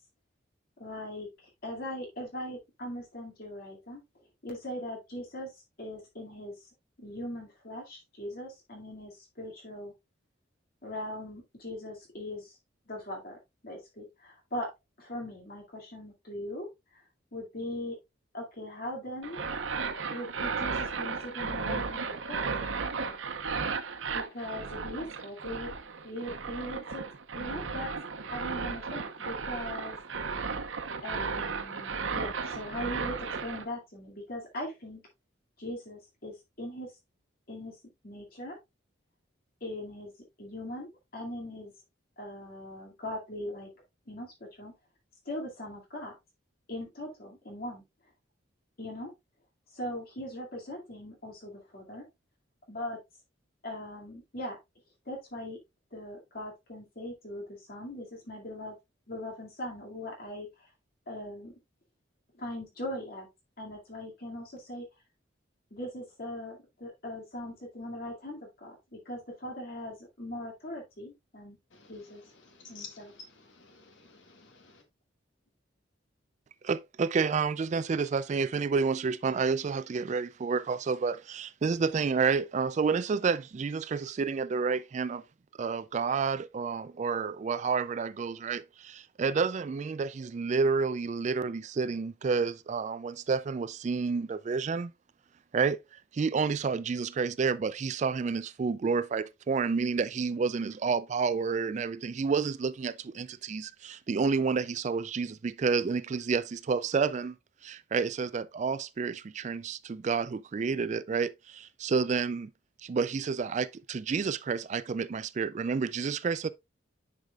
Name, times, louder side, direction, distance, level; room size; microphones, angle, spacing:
voice 1, 0.8-1.3 1.6-4.0 4.4-6.7 7.0-9.9 10.8-12.5 12.9-13.4 13.6-14.7 15.0-16.7 16.9-17.0 17.3-18.0 18.3-19.4 20.1-22.5 24.1-25.7 26.0-27.0 27.3-27.9 28.3-30.0 31.0-35.0 35.6-36.9 37.5-37.7 38.0-38.6 39.6-40.1 40.4-41.7 42.2-43.7 44.1-44.7 45.3-46.1 46.7-47.8 48.8-49.1 49.7-52.1 52.7-53.0 53.6-54.6 55.1-55.6 55.9-58.8 59.1-60.7 61.1-61.5 62.3-63.3 63.6-64.9 65.7-71.6 71.9-72.2 72.7-73.1, left 1 dB, 50° left, 2.2 m, -40 dB
sound 1, 19.2-33.6, right 5 dB, 85° right, 0.9 m, -35 dB
voice 2, 71.7-72.1 72.4-74.8, left 5 dB, 75° left, 1.9 m, -51 dB
voice 3, 76.6-85.2 85.6-94.9 95.5-95.8 96.1-107.4 107.6-112.5 112.8-116.5, right 5 dB, 40° right, 0.3 m, -30 dB
10.5 x 4.8 x 2.3 m
head